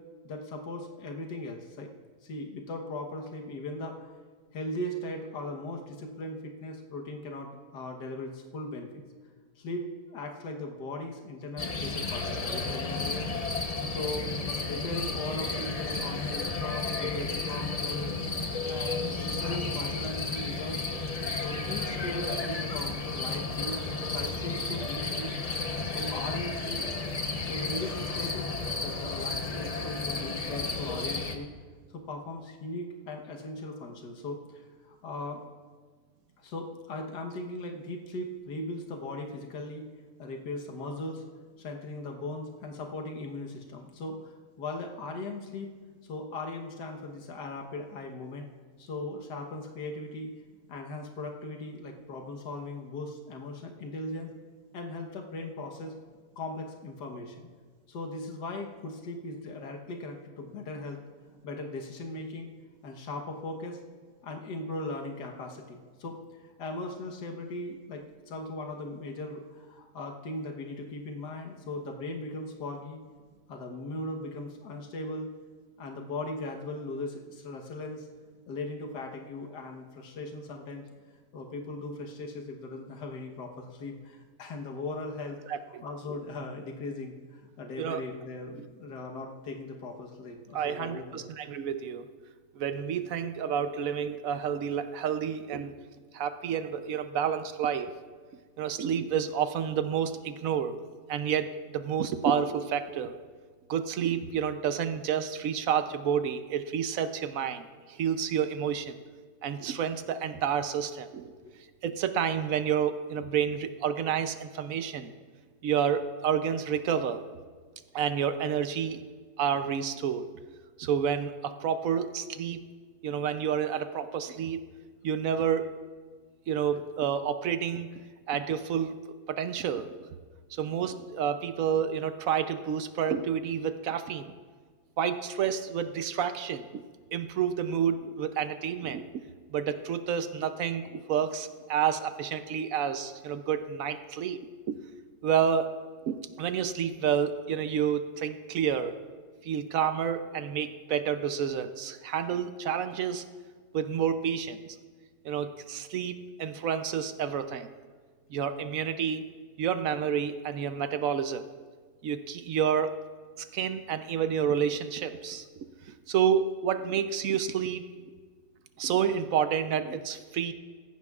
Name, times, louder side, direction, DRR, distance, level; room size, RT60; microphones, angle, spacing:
voice 1, 0.2-1.9 2.2-4.1 4.5-8.9 9.6-13.3 13.9-14.2 14.7-18.2 18.7-20.8 21.4-23.8 24.1-25.3 25.9-26.8 27.4-28.5 28.8-31.5 31.9-35.4 36.4-39.9 40.2-41.3 41.6-45.7 46.1-48.5 48.8-50.4 50.7-54.3 54.7-56.0 56.4-57.5 57.9-61.0 61.4-62.5 62.8-63.8 64.2-66.2 66.6-73.0 73.5-75.3 75.8-78.1 78.5-80.8 81.3-85.4 85.8-91.3 111.4-111.5, left 2 dB, 80° left, 1 dB, 1.7 m, -38 dB
sound 1, 11.6-31.4, left 3 dB, 35° left, 0.6 m, -33 dB
voice 2, 85.5-85.8 87.8-88.0 88.6-88.7 90.5-92.1 92.5-95.7 96.1-97.9 98.6-100.8 101.1-103.2 103.7-109.0 109.4-111.3 111.8-115.1 115.6-117.2 117.9-119.0 119.4-120.3 120.8-122.6 123.0-124.6 125.0-125.7 126.5-127.9 128.3-129.0 129.3-129.9 130.5-134.3 135.0-136.8 137.1-139.2 139.5-144.8 145.2-145.7 146.1-149.0 149.4-153.2 153.7-154.8 155.2-157.7 158.3-159.2 159.6-161.5 162.0-163.0 163.4-165.5 165.8-167.8 168.8-170.5, right 8 dB, 65° right, 10 dB, 0.9 m, -29 dB
16.5 x 14.5 x 2.4 m, 1.5 s
omnidirectional pair, 1.8 m